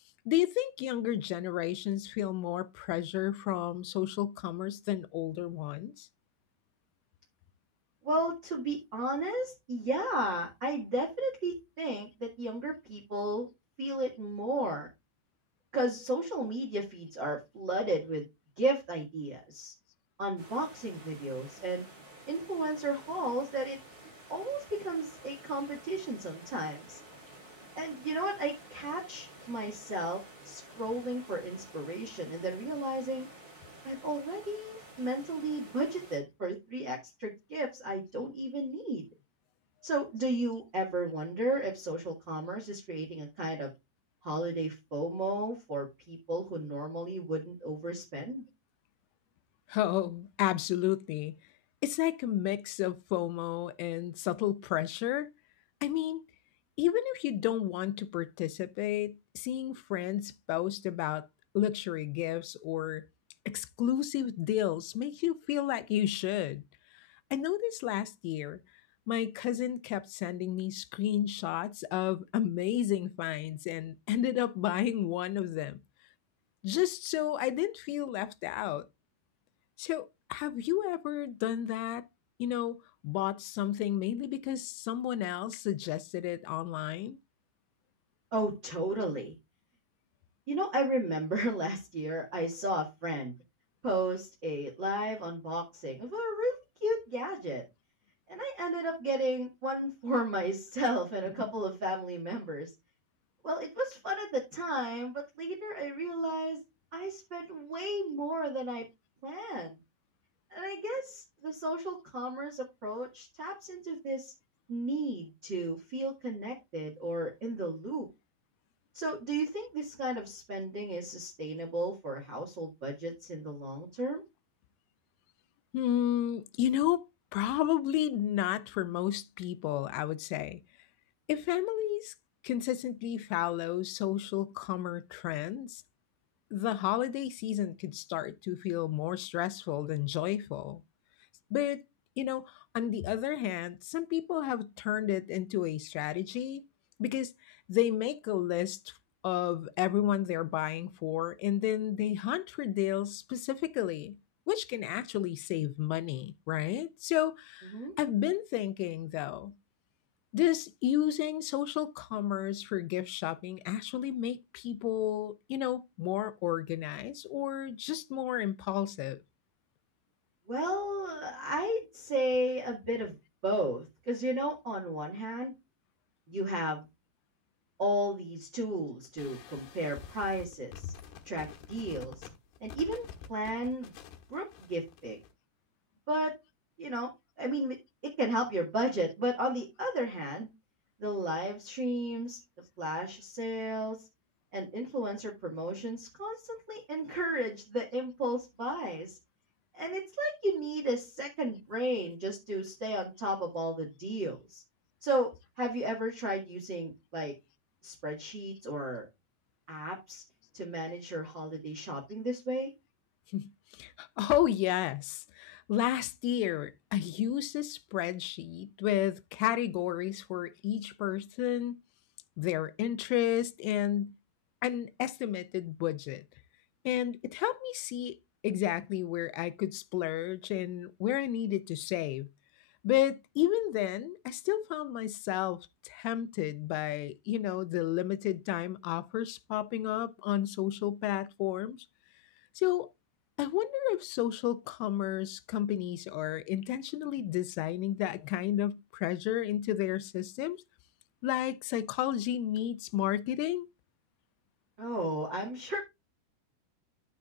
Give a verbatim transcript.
Do you think younger generations feel more pressure from social commerce than older ones? Well, to be honest, yeah, I definitely think that younger people feel it more because social media feeds are flooded with gift ideas, unboxing videos, and influencer hauls that it almost becomes a competition sometimes. And you know what? I catch myself scrolling for inspiration and then realizing I've already mentally budgeted for three extra gifts I don't even need. So, do you ever wonder if social commerce is creating a kind of holiday FOMO for people who normally wouldn't overspend? Oh, absolutely. It's like a mix of FOMO and subtle pressure. I mean, even if you don't want to participate, seeing friends post about luxury gifts or exclusive deals makes you feel like you should. I noticed last year, my cousin kept sending me screenshots of amazing finds and ended up buying one of them just so I didn't feel left out. So, have you ever done that? You know, bought something mainly because someone else suggested it online? Oh, totally. You know, I remember last year I saw a friend post a live unboxing of a really cute gadget. And I ended up getting one for myself and a couple of family members. Well, it was fun at the time, but later I realized I spent way more than I planned. And I guess the social commerce approach taps into this need to feel connected or in the loop. So, do you think this kind of spending is sustainable for household budgets in the long term? Hmm, you know, probably not for most people, I would say. If families consistently follow social commerce trends, the holiday season could start to feel more stressful than joyful. But, you know, on the other hand, some people have turned it into a strategy because they make a list of everyone they're buying for and then they hunt for deals specifically, which can actually save money, right? So Mhm. I've been thinking though, does using social commerce for gift shopping actually make people, you know, more organized or just more impulsive? Well, I'd say a bit of both. Because, you know, on one hand, you have all these tools to compare prices, track deals, and even plan group gifting. But, you know, I mean, it it can help your budget. But on the other hand, the live streams, the flash sales, and influencer promotions constantly encourage the impulse buys. And it's like you need a second brain just to stay on top of all the deals. So, have you ever tried using like spreadsheets or apps to manage your holiday shopping this way? Oh, yes. Last year, I used a spreadsheet with categories for each person, their interest, and an estimated budget. And it helped me see exactly where I could splurge and where I needed to save. But even then, I still found myself tempted by, you know, the limited time offers popping up on social platforms. So I wonder if social commerce companies are intentionally designing that kind of pressure into their systems, like psychology meets marketing. Oh, I'm sure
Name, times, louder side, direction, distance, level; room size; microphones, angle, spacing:
voice 1, 0.3-6.1 49.7-51.4 51.8-55.3 55.8-56.2 56.8-61.3 61.6-63.1 63.5-66.6 66.9-68.6 69.1-75.8 76.6-78.9 79.8-82.0 82.4-82.8 83.0-87.2 125.7-127.0 127.3-130.6 131.3-132.1 132.4-135.8 136.5-140.8 141.5-141.8 142.2-146.6 147.0-148.9 149.2-154.2 154.5-159.6 160.3-169.2 213.3-221.8 222.4-224.1 224.6-226.2 226.9-228.2 228.4-232.3 232.8-235.6 235.8-241.9 242.6-242.9 243.4-250.6 251.2-253.7, left 13 dB, 85° left, 3.0 m, -32 dB
voice 2, 8.0-13.5 13.8-14.9 15.7-18.2 18.6-19.7 20.2-21.8 22.3-23.8 24.3-27.0 27.7-33.3 33.8-39.0 39.8-43.7 44.2-48.4 88.3-89.3 90.5-93.3 93.8-97.6 98.3-102.7 103.4-106.6 106.9-108.9 109.2-109.8 110.5-114.3 114.7-118.1 118.9-124.2 157.7-157.9 170.5-173.1 173.4-175.5 176.3-176.9 177.8-180.9 181.2-182.3 182.6-183.9 184.3-185.2 186.1-186.3 186.8-187.1 187.4-187.7 188.0-190.5 191.0-192.4 192.8-194.1 194.5-199.2 199.7-204.6 205.0-205.3 205.6-207.3 207.8-209.1 209.7-210.2 210.5-212.7 254.8-255.8, right 1 dB, 90° right, 1.0 m, -34 dB
sound 1, 20.4-36.2, right 1 dB, 20° right, 3.7 m, -52 dB
sound 2, 179.2-185.3, left 8 dB, 65° left, 3.1 m, -49 dB
12.5 x 7.0 x 2.4 m
omnidirectional pair, 5.7 m